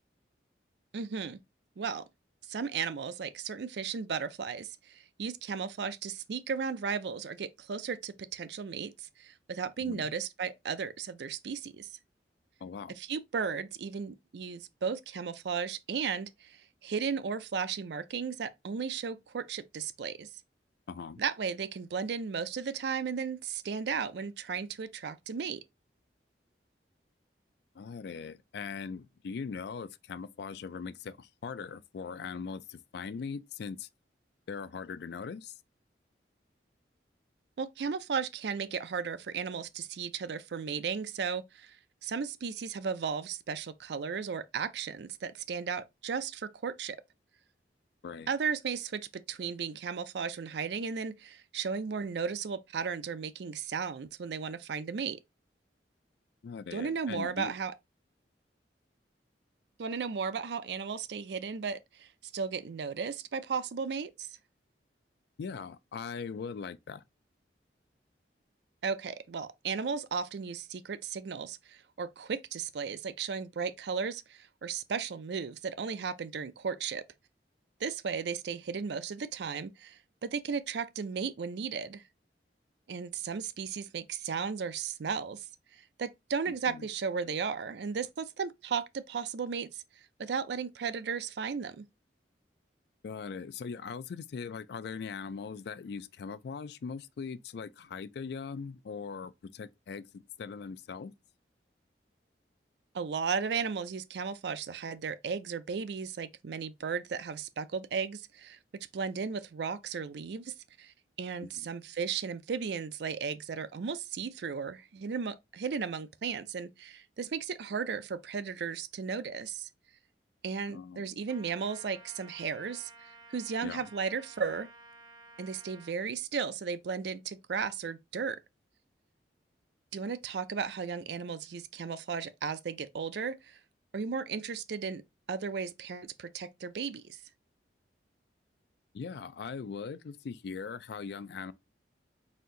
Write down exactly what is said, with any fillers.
Hmm. Well, some animals, like certain fish and butterflies, use camouflage to sneak around rivals or get closer to potential mates without being Mhm. noticed by others of their species. Oh, A wow. few birds even use both camouflage and hidden or flashy markings that only show courtship displays. Uh huh. That way, they can blend in most of the time and then stand out when trying to attract a mate. Got it. And do you know if camouflage ever makes it harder for animals to find mates since they're harder to notice? Well, camouflage can make it harder for animals to see each other for mating, so some species have evolved special colors or actions that stand out just for courtship. Right. Others may switch between being camouflaged when hiding and then showing more noticeable patterns or making sounds when they want to find a mate. Got Do you want to it. know more And do about you, how do you want to know more about how animals stay hidden but still get noticed by possible mates? yeah, I would like that. Okay, well, animals often use secret signals or quick displays, like showing bright colors or special moves that only happen during courtship. This way, they stay hidden most of the time, but they can attract a mate when needed. And some species make sounds or smells that don't exactly Mhm. show where they are, and this lets them talk to possible mates without letting predators find them. Got it. So yeah, I was gonna say, like, are there any animals that use camouflage mostly to like hide their young or protect eggs instead of themselves? A lot of animals use camouflage to hide their eggs or babies, like many birds that have speckled eggs, which blend in with rocks or leaves. And Mhm. some fish and amphibians lay eggs that are almost see through or hidden, amo- hidden among plants. And this makes it harder for predators to notice. And there's Um, even mammals like some hares whose young yeah. have lighter fur and they stay very still, so they blend into grass or dirt. Do you want to talk about how young animals use camouflage as they get older? Or are you more interested in other ways parents protect their babies? Yeah, I would love to hear how young animals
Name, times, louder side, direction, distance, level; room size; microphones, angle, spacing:
voice 1, 0.9-1.4 1.8-2.0 2.5-12.0 13.0-20.3 21.2-25.6 37.6-41.8 42.0-47.0 48.3-55.2 56.7-57.7 59.8-64.3 68.8-77.0 77.8-82.0 82.9-85.5 85.7-89.8 90.2-91.8 102.9-108.6 108.9-119.7 120.4-124.7 125.4-128.4 129.9-133.6 133.9-135.0 135.3-137.2, right 6 dB, 70° right, 0.4 m, -35 dB
voice 2, 9.8-10.1 12.6-13.0 20.9-21.2 27.7-33.9 34.5-35.6 48.0-48.3 56.4-57.5 65.4-67.0 86.5-86.9 93.0-101.1 111.4-111.7 120.7-121.1 123.6-123.9 138.9-141.5, left 5 dB, 65° left, 0.3 m, -40 dB
Trumpet, 121.3-125.9, right 3 dB, 25° right, 1.5 m, -54 dB
4.2 x 2.6 x 3.7 m
head